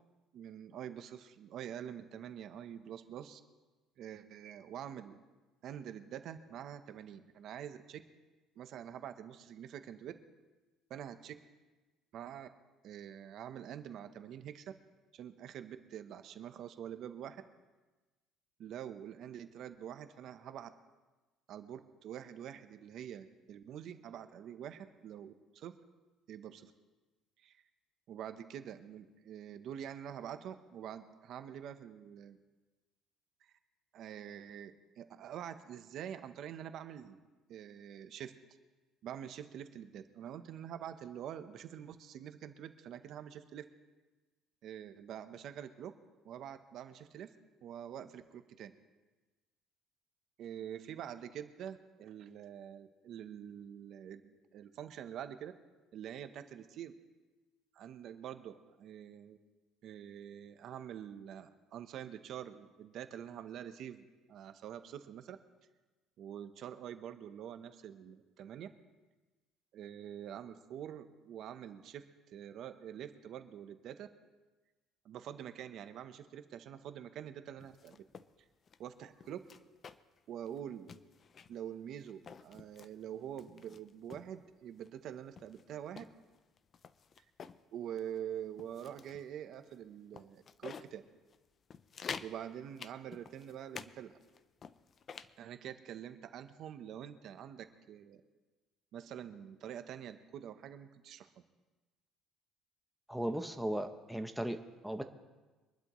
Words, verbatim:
من اي بصفر لاي اقل من تمانية اي بلس بلس، واعمل هاندل الداتا مع تمانين. انا عايز اتشيك مثلا انا هبعت الموست سيجنيفيكانت بت، فانا هتشيك مع اعمل اند مع تمانين هكسا عشان اخر بت اللي على الشمال خلاص هو اللي بقى بواحد. لو الاند دي طلعت بواحد فانا هبعت على البورت واحد واحد اللي هي الموزي، هبعت عليه واحد، لو صفر يبقى بصفر. وبعد كده دول يعني انا هبعتهم. وبعد هعمل ايه بقى في ال ابعت ازاي؟ عن طريق ان انا بعمل شيفت، بعمل شيفت ليفت للداتا. انا قلت ان انا هبعت اللي هو بشوف الموست سيجنيفيكانت بت، فانا اكيد هعمل شيفت ليفت، بشغل الكلوك وابعت بعمل شيفت ليفت واقفل الكلوك تاني. في بعد كده الفانكشن اللي بعد كده اللي هي بتاعت الريسيف، عندك برضو اعمل unsigned char الداتا اللي انا هعمل لها ريسيف اسويها بصفر مثلا، وتشار اي برضو اللي هو نفس الثمانية، اعمل فور واعمل شيفت ليفت برضو للداتا، بفضي مكان يعني بعمل شيفت ليفت عشان افضي مكان الداتا اللي انا هستقبلها، وافتح الكلوك واقول لو الميزو لو هو بواحد يبقى الداتا اللي انا استقبلتها واحد، وراح جاي ايه اقفل الكلوك تاني، وبعدين اعمل ريتن بقى للداتا. انا كده اتكلمت عنهم. لو انت عندك مثلا طريقه تانية للكود او حاجه ممكن تشرحها. هو بص هو هي مش طريقه، هو بس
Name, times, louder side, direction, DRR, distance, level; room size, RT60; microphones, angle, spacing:
voice 1, 0.3-3.4 4.0-5.2 5.6-8.0 8.6-10.1 10.9-11.3 12.1-12.5 12.8-14.6 15.1-17.4 18.6-20.7 21.5-25.7 26.3-26.7 27.4-27.6 28.1-32.4 33.4-33.5 33.9-37.2 37.5-38.3 39.0-43.6 44.6-45.9 46.2-47.3 47.6-48.7 50.4-55.5 55.9-56.9 57.7-59.4 59.8-65.4 66.2-68.7 69.7-74.1 75.0-78.0 78.8-79.4 80.3-80.9 81.5-86.0 87.7-91.0 92.2-94.1 95.4-98.2 98.9-101.3, right 9 dB, 55° right, 9 dB, 0.9 m, -46 dB
sound 1, 77.6-78.3 78.7-78.8 79.2-80.2 80.5-80.6 80.9-81.6 82.1-82.9 83.4-84.3 84.8-84.9 85.4-87.6 88.0-88.2 88.6-89.2 89.7-89.8 90.1-90.9 91.3-91.4 91.7-92.4 92.8-93.9 94.2-95.3, left 6 dB, 35° left, 0.5 m, -48 dB
voice 2, 103.1-105.0, right 1 dB, ahead, 5 dB, 0.8 m, -37 dB
24.5 x 12.0 x 3.1 m, 1.2 s
cardioid pair, 130°, 0 cm